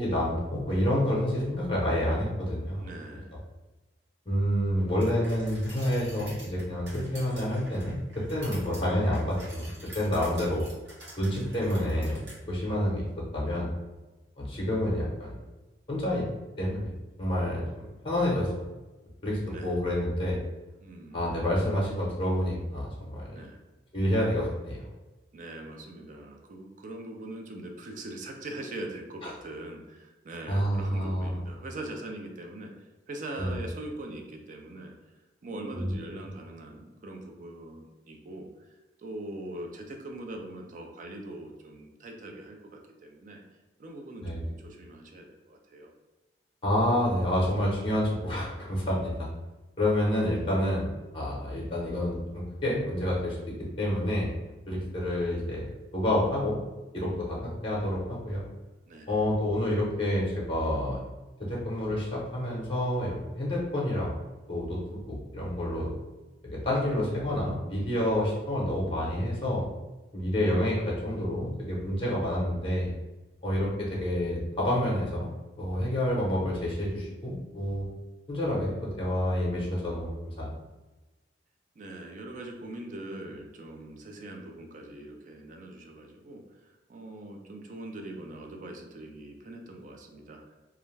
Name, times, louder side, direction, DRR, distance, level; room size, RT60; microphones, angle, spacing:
voice 1, 0.0-2.9 4.3-10.6 11.2-12.2 12.5-13.0 13.3-13.7 14.4-15.3 15.9-16.2 16.6-16.9 17.2-17.6 18.0-18.5 19.2-20.4 21.1-23.4 23.9-24.8 29.2-29.3 30.5-31.4 33.4-33.6 35.7-36.0 44.2-44.4 46.6-49.1 49.8-53.3 53.8-54.3 54.7-55.6 55.9-56.6 56.9-58.4 59.1-61.0 61.4-64.1 64.5-65.9 66.5-69.7 70.1-72.9 73.4-75.3 75.6-77.9 78.3-80.5, left 1 dB, 30° left, -4 dB, 0.7 m, -28 dB
voice 2, 2.8-3.4 19.5-19.8 20.8-21.3 23.3-23.6 25.3-32.7 33.1-34.9 35.4-43.4 43.8-45.9 58.9-59.2 81.8-86.4 86.9-90.4, right 1 dB, 45° right, 3 dB, 0.4 m, -42 dB
sound 1, 5.0-12.4, right 1 dB, 70° right, 0.9 m, -48 dB
2.3 x 2.1 x 3.2 m, 1.1 s
head